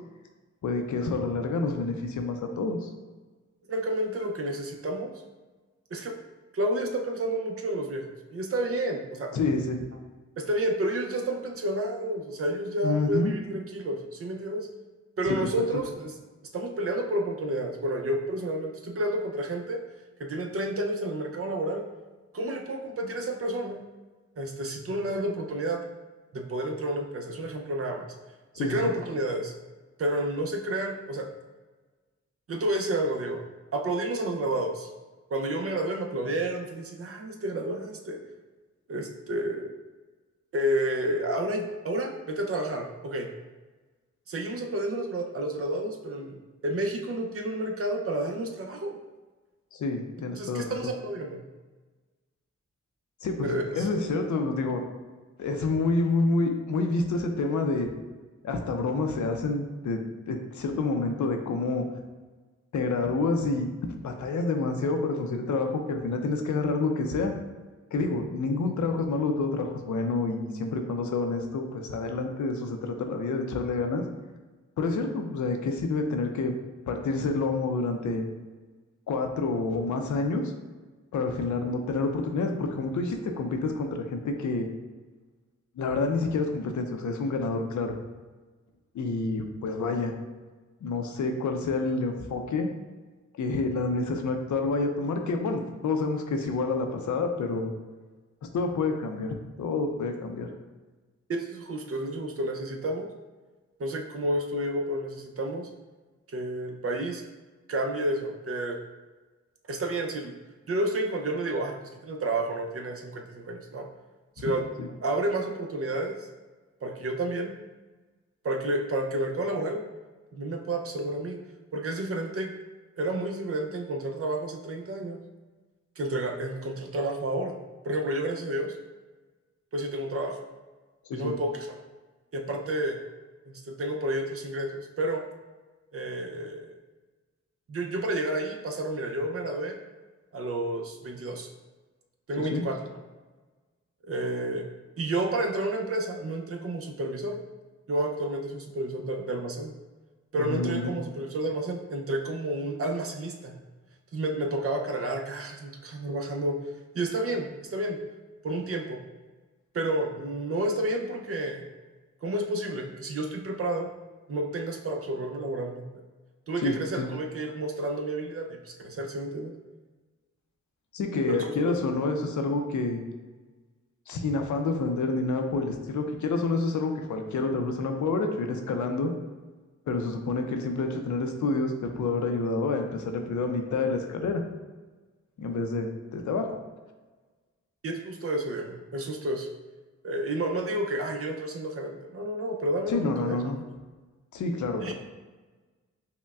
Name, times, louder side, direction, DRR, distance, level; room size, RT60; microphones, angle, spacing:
voice 1, 0.6-2.9 9.3-9.8 12.8-13.3 15.2-15.4 28.6-28.9 49.7-50.8 53.2-54.8 55.4-57.9 58.4-60.0 60.3-61.9 62.7-63.7 64.0-67.3 67.9-74.0 74.8-76.6 76.9-78.3 79.1-80.4 81.1-84.7 85.8-88.0 88.9-90.2 90.8-92.7 93.3-97.7 98.5-100.5 114.8-114.9 131.1-131.3 142.4-142.6 150.4-150.9 166.6-167.1 170.9-173.0 174.1-179.1 179.9-184.4 185.4-186.6 192.9-193.6 194.3-194.9, left 3 dB, 80° left, 5 dB, 0.5 m, -28 dB
voice 2, 3.7-5.1 5.9-6.1 6.5-8.0 8.3-9.3 10.4-14.7 15.2-16.1 16.5-19.8 20.2-21.8 22.3-23.8 24.4-25.8 26.3-28.1 28.5-29.5 30.0-31.3 32.5-33.4 33.7-34.9 35.3-38.2 38.9-39.7 40.5-43.3 44.3-46.4 46.6-49.0 50.3-51.4 53.4-53.9 101.3-103.1 103.8-105.7 106.3-107.2 107.7-108.8 109.7-110.3 110.7-111.8 112.0-113.9 114.4-114.7 115.0-116.3 116.8-117.6 118.4-119.8 120.3-121.4 121.7-122.5 123.0-125.2 126.0-127.6 127.8-128.8 129.7-130.4 131.1-131.8 132.3-133.0 133.5-135.2 135.9-136.8 137.7-139.8 140.3-141.5 142.3-143.0 144.0-144.7 145.0-147.4 147.9-149.7 150.3-153.5 154.1-156.6 156.9-158.0 158.4-159.0 159.7-161.7 162.2-163.9 164.3-165.9 166.5-169.5 171.3-171.7 187.8-189.5 190.0-193.7 194.8-194.9, right 1 dB, 50° right, 2 dB, 0.5 m, -30 dB
5.5 x 2.2 x 2.3 m, 1.3 s
cardioid pair, 60°, 29 cm